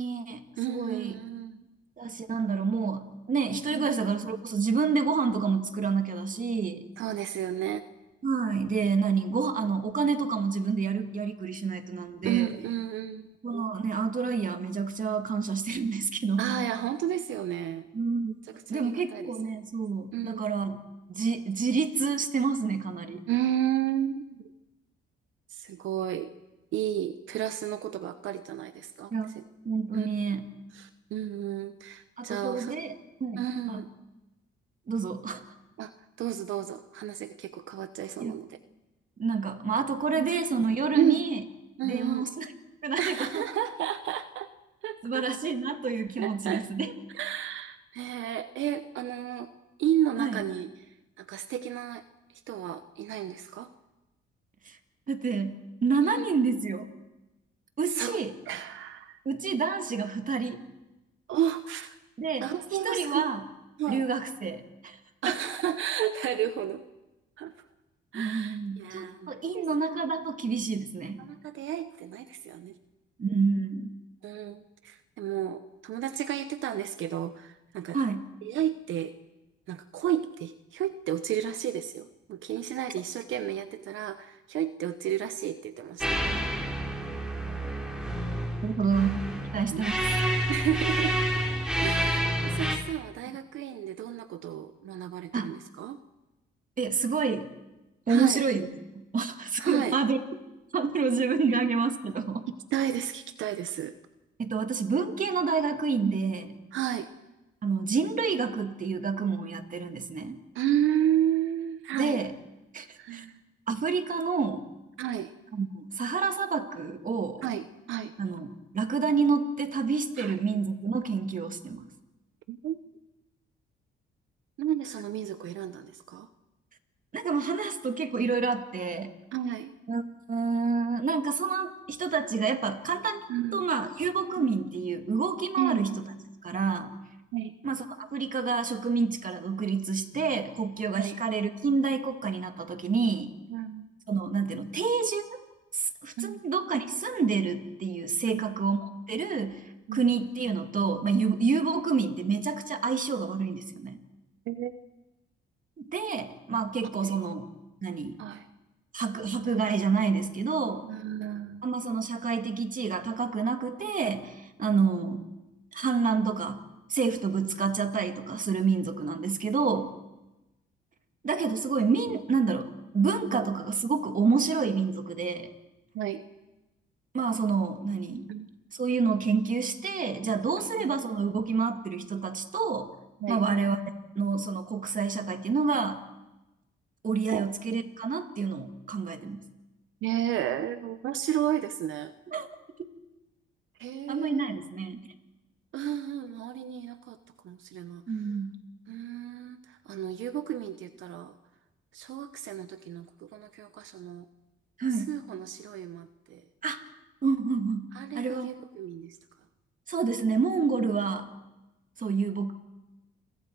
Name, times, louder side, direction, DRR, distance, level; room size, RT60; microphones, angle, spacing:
voice 1, 0.0-0.4 0.7-1.2 2.0-6.9 8.2-12.5 13.4-16.6 17.9-18.4 18.7-20.8 21.1-23.2 29.1-29.4 29.7-30.5 32.2-32.9 33.2-33.8 34.9-35.4 38.2-38.3 39.2-41.4 41.8-42.5 42.8-43.4 45.0-46.9 50.2-50.4 54.7-54.8 55.1-56.9 57.8-58.3 59.3-60.6 62.2-62.5 62.8-63.4 63.9-65.0 65.3-65.4 68.1-71.2 73.2-73.9 77.9-78.2 88.6-89.3 89.5-90.2 95.3-95.5 96.8-97.5 98.1-100.2 100.7-102.4 104.4-106.5 107.6-110.4 112.0-112.3 112.7-113.3 113.7-114.6 115.5-117.4 118.2-121.9 127.1-129.1 129.9-130.0 130.3-133.2 133.5-135.9 136.4-137.0 137.6-143.3 144.1-145.4 145.7-149.6 149.9-154.0 155.9-157.5 157.8-158.2 158.9-160.9 161.6-165.2 165.7-166.6 166.9-169.9 171.2-175.5 177.1-178.2 178.7-182.9 183.3-183.8 184.2-186.0 187.0-189.4 192.3-192.5 194.1-195.1 198.1-198.6 204.8-205.1 206.6-206.8 207.2-208.5 209.9-211.3 212.0-212.5, right 5 dB, 40° right, 7 dB, 2.1 m, -28 dB
voice 2, 0.6-1.6 3.7-4.0 7.0-7.8 12.2-13.7 16.4-17.8 18.4-19.3 20.1-20.5 23.3-24.5 25.5-26.3 26.7-29.4 29.9-30.1 30.7-32.8 33.4-33.9 35.8-35.9 36.2-38.6 40.2-40.3 40.9-41.2 41.8-42.3 43.0-44.5 44.8-45.2 46.2-49.5 49.8-52.0 52.5-53.7 56.0-56.1 57.9-58.2 58.5-59.2 61.3-62.0 62.4-63.3 63.8-64.0 65.2-66.8 67.4-67.5 68.1-69.6 71.2-72.8 74.2-78.0 78.4-79.1 79.7-86.1 89.7-89.9 90.5-91.5 91.8-96.0 98.1-98.4 99.6-100.0 101.5-101.7 102.7-103.9 106.7-107.1 110.5-112.2 113.0-113.4 115.0-115.3 117.4-118.1 120.2-120.4 122.5-122.8 124.6-126.3 129.3-129.7 133.3-133.7 134.4-134.6 135.6-136.0 137.3-137.5 140.9-141.2 143.5-143.9 146.2-146.4 148.3-148.6 149.9-150.0 154.5-154.7 156.9-157.2 158.2-158.4 160.8-161.7 173.3-173.4 175.9-176.2 178.3-178.5 180.6-181.0 183.2-183.4 187.3-187.5 190.0-192.1 193.8-194.6 195.7-197.2 197.4-198.2 198.9-201.4 201.9-204.2 205.0-206.4 207.9-209.2, right 11 dB, 80° right, 11 dB, 0.9 m, -32 dB
sound 1, 86.0-92.8, right 1 dB, 5° right, 4.4 m, -29 dB
29.5 x 23.0 x 4.7 m, 1.0 s
cardioid pair, 90°, 20 cm